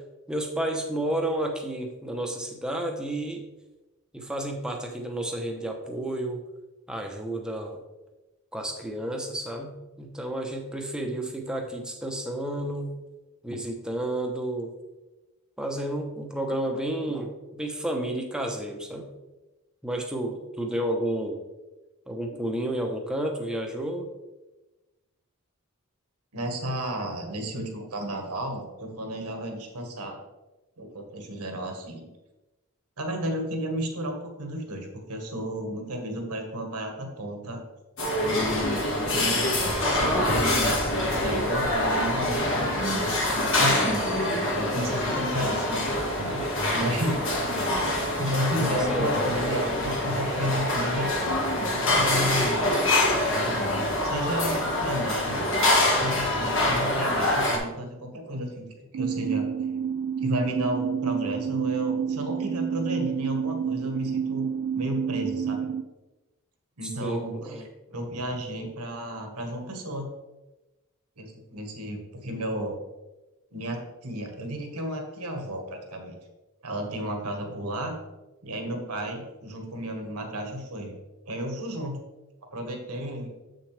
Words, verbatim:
Meus pais moram aqui na nossa cidade e, e fazem parte aqui da nossa rede de apoio, ajuda com as crianças, sabe? Então a gente preferiu ficar aqui descansando, visitando, fazendo um programa bem, bem família e caseiro, sabe? Mas tu, tu deu algum, algum pulinho em algum canto, viajou? Nessa, nesse último carnaval, eu planejava descansar no contexto geral assim. Na verdade, eu queria misturar um pouquinho dos dois, porque eu sou, muitas vezes eu pego uma barata tonta e eu queria descansar, queria sair correndo, mas ao mesmo tempo descansando. Eu pensei que fazer isso. Mas, como eu fizesse agora, eu pretendo fazer seja pianístico, seja fazer qualquer coisa assim que que eu seja, que vai me dar um progresso. Eu, se eu não tiver progredindo em alguma coisa, eu me sinto meio preso, sabe? Então, Sim. eu viajei para para João Pessoa, nesse, nesse, porque meu, minha tia, eu diria que é uma tia-avó praticamente. Ela tem uma casa por lá, e aí meu pai, junto com minha madrasta, foi. E aí eu fui junto. Aproveitei,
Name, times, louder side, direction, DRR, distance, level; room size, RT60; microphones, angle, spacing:
voice 1, 0.3-3.4 4.1-6.4 6.9-7.8 8.5-12.9 13.4-14.7 15.6-19.1 19.8-21.4 22.1-24.1 48.6-49.4 67.0-67.7, right 1 dB, 5° right, 2 dB, 0.9 m, -31 dB
voice 2, 26.3-30.2 30.8-32.1 33.0-37.6 38.2-38.9 39.1-44.0 44.5-47.4 48.2-51.1 51.7-52.6 53.0-55.5 56.0-58.7 58.9-59.5 60.2-65.7 66.8-67.6 67.9-70.1 71.2-72.8 73.5-76.2 76.6-78.0 78.4-80.9 81.3-82.0 82.5-83.3, equal, 85° right, 3 dB, 1.5 m, -33 dB
sound 1, 38.0-57.6, left 1 dB, 60° left, 1.8 m, -25 dB
sound 2, 58.9-65.8, right 7 dB, 65° right, 0.4 m, -29 dB
7.6 x 6.3 x 3.4 m, 1.1 s
head